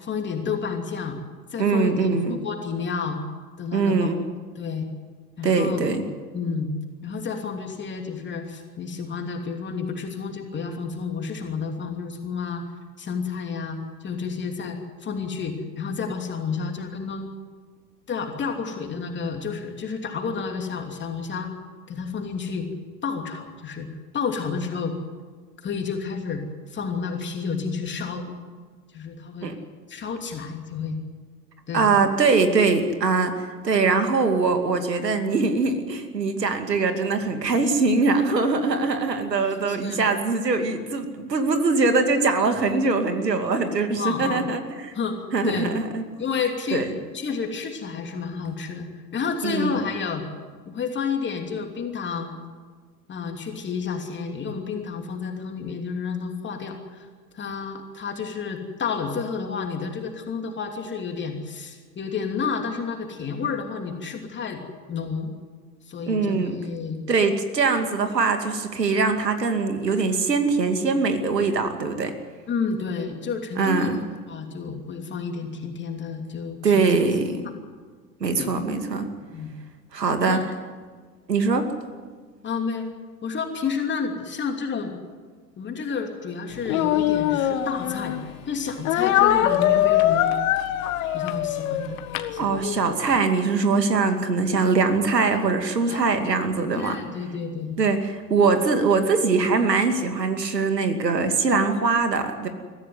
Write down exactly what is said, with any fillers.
放一点豆瓣酱，再放一点火锅底料，等它能够对，然后嗯，然后再放这些就是你喜欢的，比如说你不吃葱就不要放葱，我是什么的放就是葱啊、香菜呀，就这些再放进去，然后再把小龙虾就是刚刚掉掉过水的那个，就是就是炸过的那个小小龙虾，给它放进去爆炒，就是爆炒的时候可以就开始放那个啤酒进去烧，就是它会烧起来，就会对啊，对对啊，对。然后我我觉得你你讲这个真的很开心，然后都都一下子就一自不不自觉的就讲了很久很久了，就是。嗯，对，因为确确实吃起来还是蛮好吃的。然后最后还有，我会放一点就是冰糖，啊、去提一下鲜，用冰糖放在汤里面，就是让它化掉。它它就是到了最后的话，你的这个汤的话就是有点有点辣，但是那个甜味儿的话你吃不太浓，所以就可嗯，以，对，这样子的话就是可以让它更有点鲜甜鲜美的味道，对不对？嗯，对，就是成年人嗯，的话就会放一点甜甜的，就吃的就咸了。对，没错没错。嗯，好的，那你说。啊，没有，我说平时那像这种，我们这个主要是有一点是大菜，像小菜之类的，你有没有什么比较喜欢的小哦，菜？小菜，你是说像可能像凉菜或者蔬菜这样子对吗？对对对对，对，我自我自己还蛮喜欢吃那个西兰花的，对。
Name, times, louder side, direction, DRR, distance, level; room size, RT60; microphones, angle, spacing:
voice 1, 0.0-1.2 1.5-3.2 3.6-4.1 4.6-4.9 5.4-5.8 6.3-6.7 7.0-12.6 13.0-13.8 14.0-17.3 18.1-21.5 21.9-22.7 23.0-23.9 24.1-24.9 25.6-26.4 26.7-28.3 28.9-29.5 29.9-31.0 31.7-31.9 39.7-40.0 43.9-44.4 44.9-45.2 45.4-45.7 46.2-46.9 47.1-50.2 50.6-52.3 53.1-57.1 57.3-64.6 64.9-65.3 65.9-67.0 72.5-74.0 74.3-77.0 77.4-77.5 78.4-78.6 79.3-79.5 80.3-80.4 82.4-82.9 83.2-85.0 85.6-88.2 88.5-90.3 91.1-92.0 92.3-92.5 95.9-96.3 96.7-97.8, left 5 dB, 20° left, 3 dB, 2.9 m, -30 dB
voice 2, 1.6-2.4 3.7-4.3 5.4-6.0 29.4-29.5 31.7-44.6 45.3-46.0 46.7-46.9 49.4-49.9 66.1-66.6 67.1-72.1 73.6-74.0 76.6-77.4 78.2-79.1 79.9-80.4 81.3-81.7 92.4-97.0 97.8-102.5, right 4 dB, 85° right, 7 dB, 2.6 m, -22 dB
Speech, 86.6-88.2 88.8-92.9, left 12 dB, 55° left, 1.6 m, -22 dB
23.0 x 15.0 x 9.5 m, 1.5 s
figure-of-eight pair, 95°, 48 cm